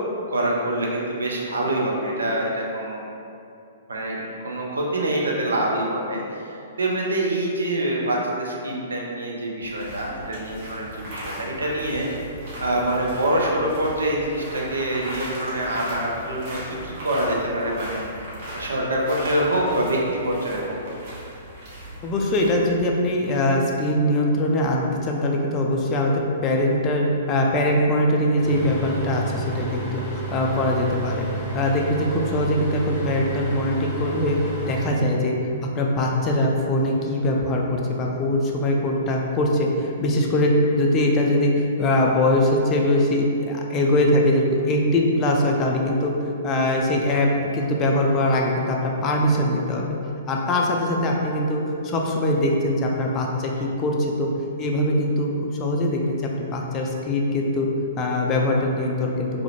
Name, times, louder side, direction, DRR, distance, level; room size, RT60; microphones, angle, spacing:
voice 1, 0.3-3.0 3.9-12.1 12.6-20.8, right 1 dB, 75° right, -2 dB, 0.4 m, -25 dB
sound 1, 9.6-22.6, right 1 dB, 45° right, 0.8 m, -37 dB
voice 2, 22.0-30.0 30.3-31.3 31.5-34.4 34.7-35.3 35.8-46.1 46.4-49.8 50.3-54.3 54.6-55.3 55.6-56.2 56.5-57.7 58.0-59.4, left 1 dB, 25° left, 0 dB, 0.3 m, -22 dB
sound 2, 28.4-34.9, right 4 dB, ahead, 0.7 m, -32 dB
2.4 x 2.0 x 3.0 m, 2.6 s
figure-of-eight pair, 115°, 0 cm